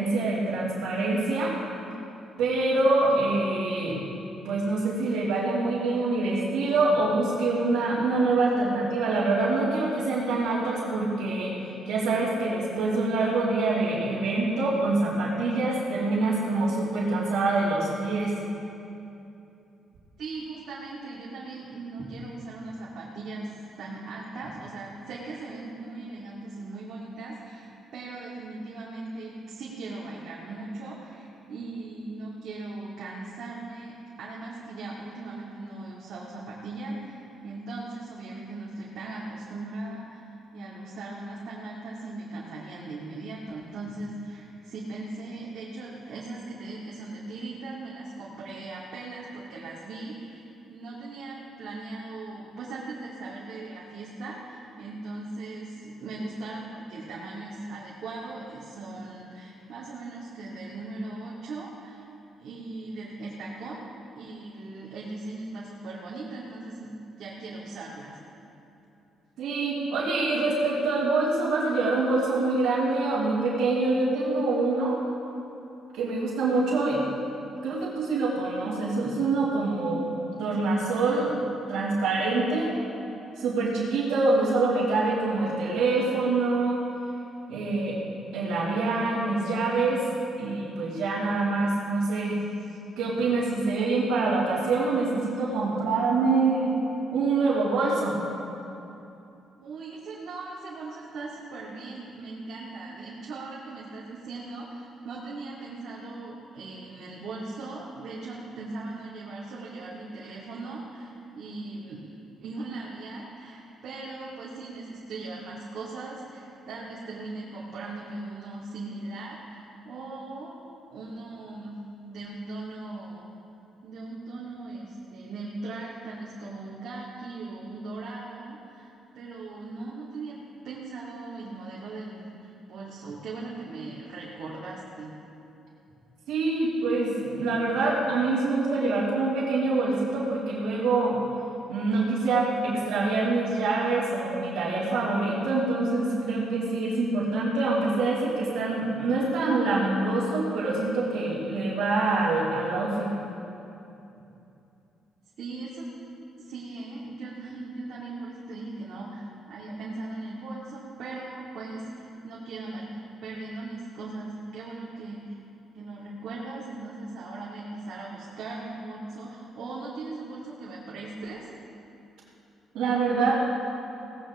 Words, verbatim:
de transparencia, pero eh, pues no sé si le vaya muy bien mi vestido o busque una, una nueva alternativa. La verdad no quiero que sean tan altas porque ya sabes que después de un largo día de evento con zapatillas terminas como súper cansada de los pies. Sí, justamente, yo también no quiero usar unas zapatillas tan altas, o sea, sé que se ven muy elegantes y muy bonitas, pero definitivamente sí quiero bailar mucho y no quiero cansarme. Además que ya últimamente no he usado zapatillas, entonces obviamente no estoy tan acostumbrada y al usar unas tan altas sí me cansarían de inmediato. Entonces sí pensé, de hecho, esas que te digo que son de tiritas, me las compré apenas porque las vi. No tenía planeado, pues antes de saber de la fiesta, entonces me gustaron porque el tamaño es adecuado, eh, son más o menos que del número ocho y del el tacón y el, el diseño está súper bonito, entonces ya quiero usarlas. Sí, oye, y respecto al bolso, ¿vas a llevar un bolso muy grande o muy pequeño? Yo tengo uno que me gusta mucho y creo que tú sí lo conoces. Es uno como tornasol transparente, súper chiquito, donde solo me cabe como el teléfono, eh, el labial, mis llaves y pues ya nada más. No sé, ¿qué opinas? Si se ve bien para la ocasión o necesito comprarme un nuevo bolso. Uy, ese no, ese bolso está súper bien, me encanta. De hecho, ahora que me estás diciendo, no tenía pensado en el bolso. De hecho, pensaba no llevar, solo llevar mi teléfono y, y un labial. Pero pues sí, necesito llevar más cosas. Tal vez termine comprándome uno similar o uno de un tono, de un tono este neutral, tal vez como un caqui o un dorado, pero no, no tenía pensado el modelo del bolso. Qué bueno que me recordaste. Sí, pues la verdad a mí sí me gusta llevar como un pequeño bolsito porque luego mm, no quisiera extraviar mis llaves o mi labial favorito, entonces creo que sí es importante, aunque sea ese que está, no es tan glamuroso, pero siento que le va al, al outfit. Sí, eso sí, ¿eh? Yo, yo también por eso te dije que no había pensado en el bolso, pero pues no quiero andar perdiendo mis cosas. Qué bueno que, que lo recuerdas, entonces ahora voy a empezar a buscar un bolso. ¿O no tienes un bolso que me prestes? La verdad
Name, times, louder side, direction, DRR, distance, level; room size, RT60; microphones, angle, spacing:
voice 1, 0.0-1.5 2.4-4.0 4.4-18.3 69.4-75.0 75.9-77.0 77.6-80.1 80.4-81.3 81.7-82.7 83.4-86.8 87.5-88.0 88.3-90.1 90.4-92.4 93.0-96.7 97.1-98.2 136.3-141.2 141.7-153.1 172.7-173.4, right 3 dB, 85° right, -9 dB, 2.9 m, -25 dB
voice 2, 20.2-50.4 50.7-62.0 62.4-63.9 64.1-68.2 99.6-112.1 112.4-120.5 120.9-123.2 123.8-135.1 155.4-155.9 156.4-165.4 165.7-171.5, right 3 dB, 70° right, -6 dB, 2.6 m, -39 dB
17.5 x 16.0 x 3.8 m, 2.8 s
cardioid pair, 90°, 0 cm